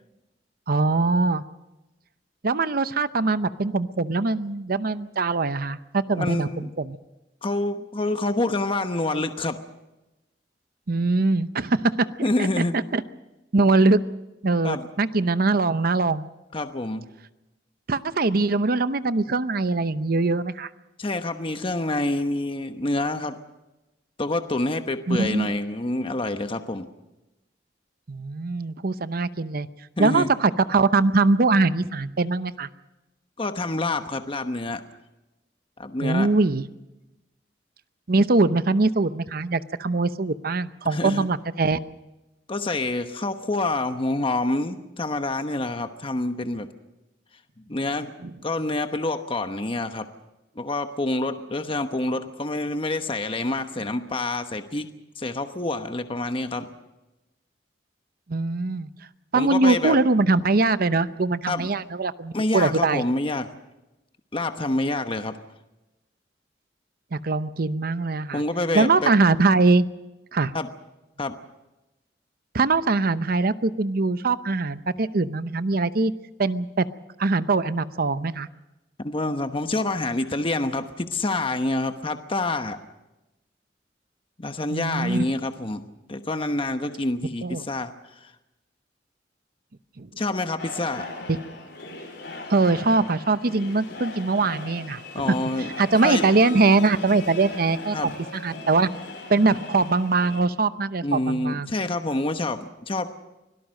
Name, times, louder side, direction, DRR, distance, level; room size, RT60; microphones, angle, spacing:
voice 1, 0.7-1.4 2.4-7.0 10.9-12.1 12.4-13.0 13.5-14.0 14.4-16.3 17.9-20.7 25.1-25.5 28.1-29.7 30.0-32.7 36.0-36.6 38.1-41.8 48.2-48.3 58.3-58.9 59.3-63.0 67.1-68.4 68.7-69.9 70.3-70.5 72.5-76.1 76.4-76.9 77.2-78.5 84.7-85.2 87.4-87.6 90.0-90.1 91.3-91.4 92.5-95.0 95.3-98.9 99.3-101.7, right 3 dB, 55° right, 13 dB, 0.8 m, -22 dB
voice 2, 6.1-6.7 7.4-9.6 12.2-12.7 14.6-14.9 16.5-17.1 21.0-23.4 24.2-26.9 30.0-30.3 33.4-34.8 35.8-36.3 40.8-41.3 42.5-46.7 47.7-48.1 48.4-50.1 50.6-54.9 55.2-56.7 59.3-60.0 61.5-61.7 62.3-63.5 64.3-65.4 68.3-69.1 70.5-70.7 71.2-71.3 79.0-82.8 84.4-87.9 88.2-88.3 90.2-91.1 95.1-95.7 96.0-96.3 97.9-98.1 101.0-103.1, left 2 dB, 30° left, 8 dB, 1.0 m, -27 dB
sound 1, 90.6-100.4, left 2 dB, 80° left, 4.6 m, -38 dB
25.0 x 17.5 x 6.5 m, 0.98 s
head